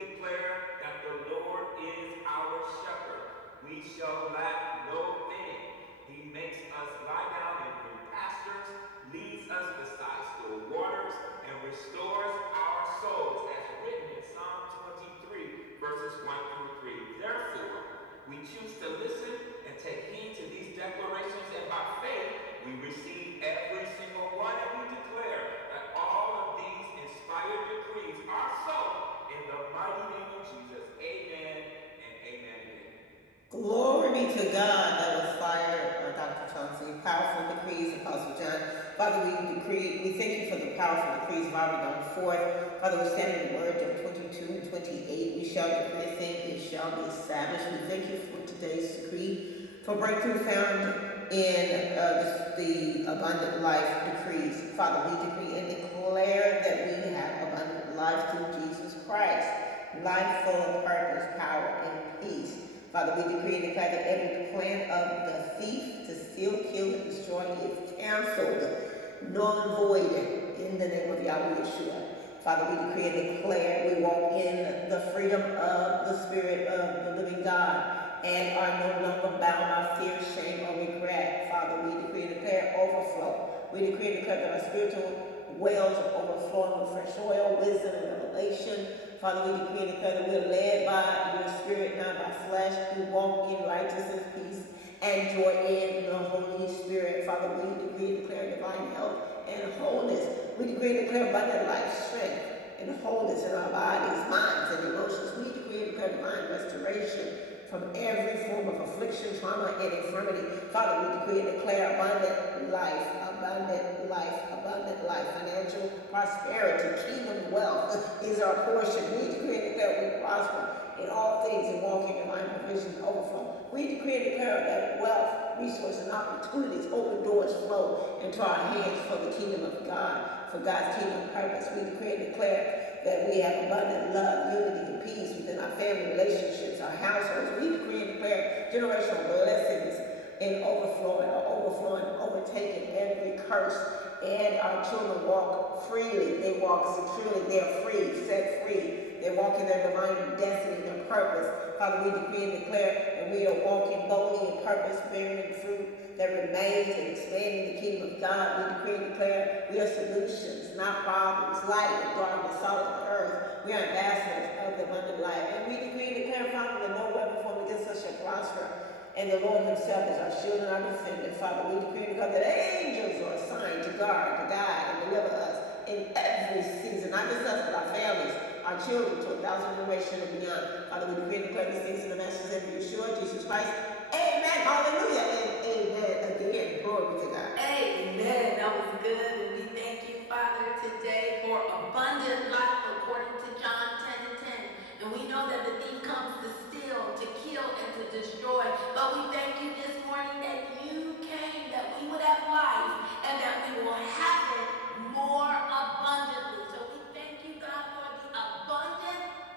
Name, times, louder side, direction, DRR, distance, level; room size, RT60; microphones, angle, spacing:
voice 1, 0.0-3.2 3.6-5.7 6.1-8.7 9.0-15.5 15.8-17.8 18.3-25.4 25.7-29.0 29.3-31.6 32.0-32.8, right 1 dB, 60° right, -5 dB, 3.1 m, -36 dB
voice 2, 33.5-51.0 51.3-70.3 70.5-85.1 85.5-102.4 102.8-123.5 123.7-145.5 145.8-175.6 175.8-178.3 178.6-180.7 180.9-183.7 184.1-187.5, left 1 dB, 20° left, -4 dB, 1.8 m, -30 dB
voice 3, 187.6-209.2, equal, 90° right, -5 dB, 2.8 m, -32 dB
20.5 x 7.9 x 3.8 m, 3.0 s
head